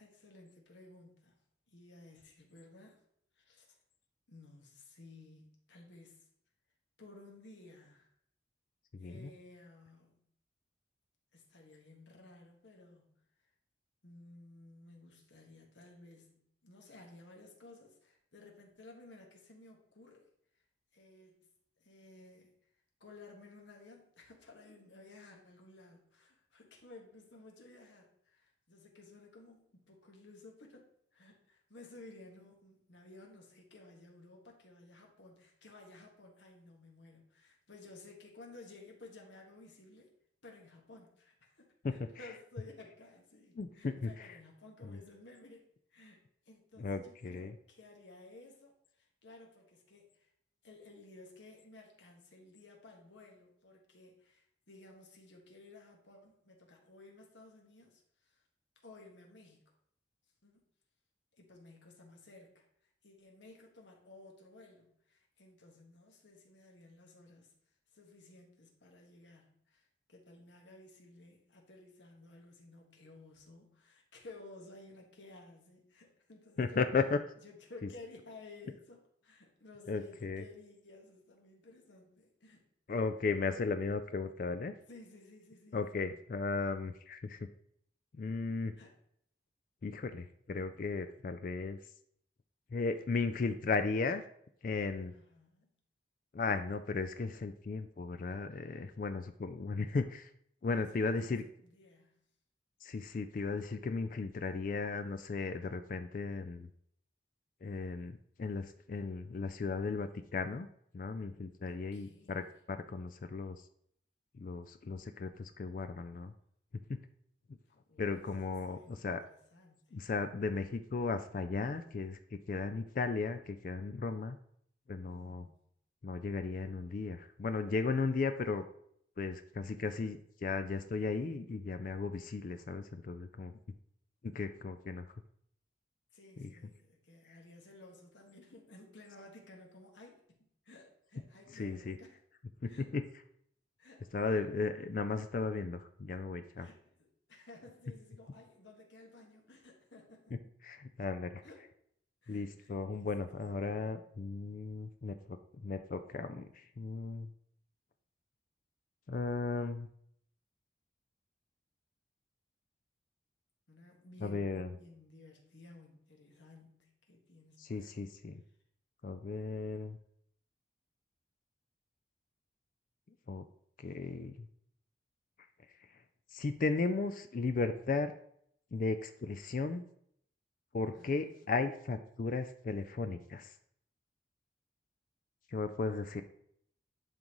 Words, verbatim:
Excelente pregunta. Y a decir verdad, no sé, tal vez por un día Sí. eh, estaría bien raro, pero mm, me gustaría tal vez, no sé, haría varias cosas. De repente la primera que se me ocurre es eh, colarme en un avión para irme a viajar a algún lado, porque me gusta mucho viajar. Yo sé que suena como un poco iluso, pero me subiría en un, un avión, no sé, que vaya a Europa, que vaya a Japón, que vaya a Japón. Ay, no, me muero. Pues yo sé que cuando llegue, pues ya me hago visible, pero en Japón. No estoy acá, sí. O sea, que en Japón, como dice el meme. Entonces yo Ok. creo que haría eso. Claro, porque es que el, el lío es que me alcance el día para el vuelo, porque, digamos, si yo quiero ir a Japón, me toca o irme a Estados Unidos o irme a México. ¿Mm? Y pues México está más cerca. Y en México tomar otro vuelo. Entonces no sé si me darían las horas suficientes para llegar. ¿Qué tal me haga visible aterrizando algo así? No, qué oso, qué oso, hay una que hace. Entonces yo, yo creo que Sí. haría eso. No sé, Ok. ¿tú qué harías? Está muy interesante. Ok, me hace la misma pregunta, ¿vale? Sí, sí, sí, sí, Ok. sí. am, mm, híjole, creo que tal vez eh, me infiltraría en... Ajá. Ay, no, pero es que es el tiempo, ¿verdad? Eh, bueno, supongo... Bueno, bueno, te iba a Sí, decir... un día. Sí, sí, te iba a decir que me infiltraría, no sé, de repente en, en, en las- en la ciudad del Vaticano, ¿no? Me infiltraría Ok. y para, para conocer los, los, los secretos que guardan, ¿no? Pero Uy, como, o suena sea, o interesante. sea, de México hasta allá, que es que queda en Italia, que queda en Roma, pues no, no llegaría en un día. Bueno, llego en un día, pero pues casi casi ya, ya estoy ahí y ya me hago visible, ¿sabes? Entonces como que, como que no. Sí, Hijo. sí, que haría celoso también en pleno Vaticano, como, ay, ay, Sí, viene para sí. acá. Estaba de, eh, nada más estaba viendo. Ya me voy, chao. Sí, sí, sí, como, ay, ¿dónde queda el baño? Ándale. Listo. Bueno, Listo, sí. ahora mm, me, to- me toca. mm, ah, Una a bien, ver. bien divertida o interesante que tienes por Sí, sí, ahí. sí. A ver. Ok. Si tenemos libertad de expresión, ¿por qué Ajá. hay facturas telefónicas? ¿Qué me puedes decir?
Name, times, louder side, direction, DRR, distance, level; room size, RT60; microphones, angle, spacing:
voice 1, 0.0-1.4 1.7-3.0 3.3-3.8 4.3-6.3 7.0-8.1 9.0-10.2 11.3-13.2 14.0-20.3 20.9-21.3 21.8-22.5 23.0-40.1 40.4-50.3 50.6-58.4 58.8-59.6 60.4-60.6 61.3-67.5 67.9-76.8 77.4-82.6 84.9-85.9 88.7-88.9 95.1-95.7 100.9-102.2 111.7-112.6 117.9-120.0 125.1-125.6 136.1-140.4 140.6-142.2 142.7-142.9 143.8-144.4 146.5-150.3 151.4-151.7 152.2-153.1 163.7-168.0 180.9-181.5, left 2 dB, 80° left, 1 dB, 1.5 m, -56 dB
voice 2, 8.9-9.3 41.8-42.1 43.6-44.3 44.8-45.0 46.8-47.6 76.6-77.2 79.9-80.4 82.9-84.7 85.7-87.4 88.1-88.7 89.8-91.8 92.7-94.3 94.6-95.1 96.3-100.3 100.6-101.4 102.8-106.7 107.6-110.7 110.9-113.6 114.4-116.3 116.9-117.1 118.0-119.2 119.9-124.4 124.9-125.4 126.0-128.6 129.2-133.5 134.2-135.0 136.4-136.5 141.5-142.0 142.6-143.1 144.1-146.7 150.6-151.4 152.3-155.4 155.6-157.3 159.1-159.9 164.2-164.7 167.6-168.4 169.0-170.0 173.3-173.4 173.8-174.5 176.3-178.1 178.7-179.8 180.7-183.5 185.5-186.2, left 4 dB, 45° left, 10 dB, 0.3 m, -36 dB
10.5 x 3.9 x 3.1 m, 0.68 s
head